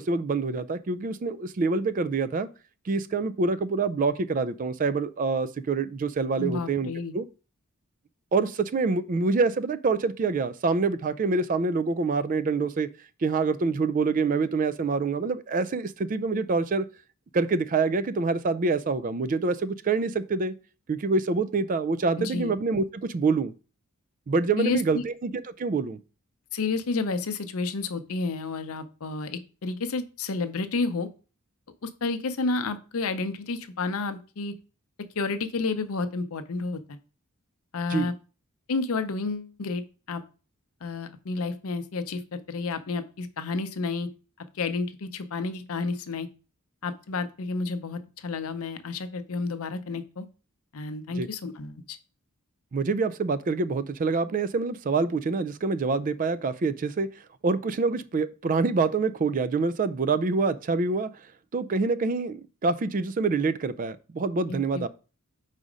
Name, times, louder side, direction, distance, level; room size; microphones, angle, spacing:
voice 1, 0.0-2.5 2.9-7.3 8.3-12.9 13.2-16.9 17.3-20.5 20.9-23.5 24.3-25.3 25.6-26.0 37.9-38.1 51.2-51.3 52.7-57.1 57.4-61.1 61.5-64.9, right 4 dB, 35° right, 0.3 m, -26 dB
voice 2, 6.4-7.1 22.2-22.5 24.6-25.0 26.5-31.1 31.8-34.5 35.2-37.0 37.7-38.1 38.7-39.8 40.1-40.2 40.8-44.1 44.5-46.3 46.8-50.3 50.7-52.0 64.5-64.8, left 3 dB, 70° left, 0.6 m, -30 dB
4.9 x 4.1 x 5.0 m
head